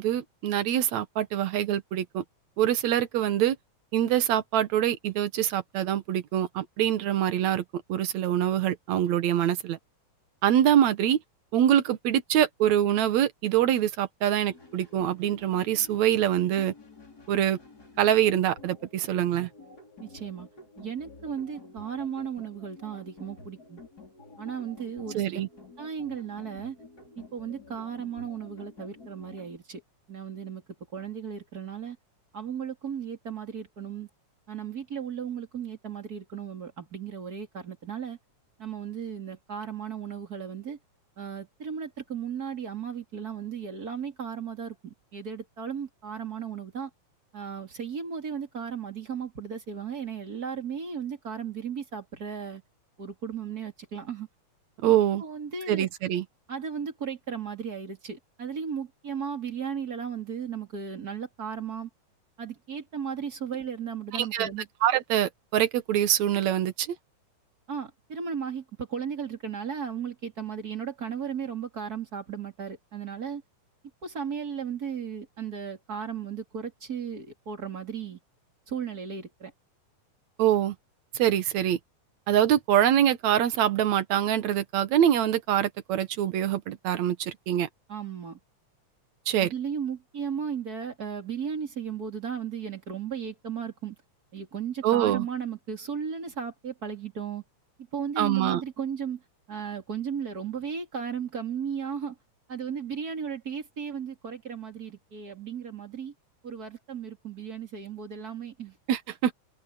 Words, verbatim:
வந்து நெறைய சாப்பாட்டு வகைகள் பிடிக்கும். ஒரு சிலருக்கு வந்து இந்த சாப்பாட்டோட இத வச்சு சாப்பிட்டா தான் பிடிக்கும். அப்படின்ற மாரிலாம் இருக்கும். ஒரு சில உணவுகள் அவங்களுடைய மனசுல. அந்த மாதிரி உங்களுக்கு பிடிச்ச ஒரு உணவு, இதோட இது சாப்பிட்டா தான் எனக்கு பிடிக்கும். அப்படின்ற மாரி சுவையில வந்து ஒரு கலவை இருந்தா அத பத்தி சொல்லுங்களேன்? நிச்சயமா. எனக்கு வந்து காரமான உணவுகள் தான் அதிகமா பிடிக்கும். ஆனா வந்து ஒரு சில சரி. கட்டாயங்கள்னால, இப்போ வந்து காரமான உணவுகள தவிர்க்கிற மாரி ஆயிருச்சு. ஏன்னா வந்து நமக்கு இப்போ குழந்தைகள் இருக்கிறனால, அவங்களுக்கும் ஏத்த மாதிரி இருக்கணும். அ நம்ம வீட்ல உள்ளவங்களுக்கும் ஏத்த மாதிரி இருக்கணும் அப் அப்படிங்கிற ஒரே காரணத்தினால, நம்ம வந்து இந்த காரமான உணவுகள வந்து அ திருமணத்திற்கு முன்னாடி அம்மா வீட்லலாம் வந்து எல்லாமே காரமா தான் இருக்கும். எது எடுத்தாலும் காரமான உணவு தான். ஆ செய்யும்போதே வந்து காரம் அதிகமா போட்டு தான் செய்வாங்க. ஏன்னா எல்லாருமே வந்து காரம் விரும்பி சாப்பிடுற ஒரு குடும்பம்னே வச்சுக்கலாம். ஓ! இப்போ வந்து சரி, சரி. அத வந்து குறைக்கிற மாதிரி ஆயிருச்சு. அதுலயும் முக்கியமா பிரியாணிலலாம் வந்து நமக்கு நல்ல காரமா, அதுக்கேத்த மாதிரி சுவையில இருந்தா மட்டும் தான் நீங்க நமக்கு அந்த வந்து காரத்த குறைக்கக்கூடிய சூழ்நிலை வந்துச்சு? ஆ திருமணமாகி இப்ப குழந்தைகள் இருக்கனால அவங்களுக்கு ஏத்த மாதிரி என்னோட கணவருமே ரொம்ப காரம் சாப்பிட மாட்டாரு. அதனால இப்போ சமையல்ல வந்து அந்த காரம் வந்து குறைச்சு போடுற மாதிரி சூழ்நிலையில இருக்கிறேன். ஓ! சரி, சரி. அதாவது குழந்தைங்க காரம் சாப்பிட மாட்டாங்கன்றதுக்காக, நீங்க வந்து காரத்த குறைச்சு உபயோகப்படுத்த ஆரம்பிச்சிருக்கீங்க. ஆமா. சரி. அதுலயும் முக்கியமா இந்த அ பிரியாணி செய்யும்போது தான் வந்து எனக்கு ரொம்ப ஏக்கமா இருக்கும். ஐயோ! கொஞ்சம் ஓ! காரமா நமக்கு சுல்லுன்னு சாப்பிட்டே பழகிட்டோம். இப்போ வந்து இந்த ஆமா. மாதிரி கொஞ்சம் அ கொஞ்சம் இல்ல ரொம்பவே காரம் கம்மியா அது வந்து பிரியாணியோட டேஸ்ட்டே வந்து குறைக்கிற மாதிரி இருக்கே! அப்படிங்கிற மாதிரி ஒரு வருத்தம் இருக்கும் பிரியாணி செய்யும்போது எல்லாமே.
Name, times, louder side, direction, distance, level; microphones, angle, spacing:
voice 1, 0.0-2.2 2.6-3.6 3.9-7.6 7.9-9.8 10.4-11.2 11.5-16.7 17.3-17.6 18.0-19.5 25.1-25.5 54.8-55.2 55.7-56.3 64.2-64.5 64.8-67.0 80.4-80.8 81.1-81.8 82.3-87.7 89.3-89.5 94.8-95.3 98.2-98.6 108.9-109.3, right 11 dB, 65° right, 2.3 m, -24 dB
sound 1, 14.5-29.6, left 2 dB, 25° left, 5.2 m, -49 dB
voice 2, 20.0-20.5 20.8-23.8 24.4-25.4 25.8-26.8 27.2-29.8 30.1-30.6 30.9-32.0 32.3-34.1 34.5-38.2 38.6-40.8 41.2-46.9 47.3-52.6 53.0-54.3 55.2-55.9 56.5-61.9 62.4-64.7 67.7-73.4 74.0-78.2 78.7-79.5 87.9-88.4 89.4-93.9 94.3-97.4 97.9-99.2 99.5-102.1 102.5-106.1 106.4-108.8, right 7 dB, 30° right, 3.0 m, -35 dB
omnidirectional pair, 3.7 m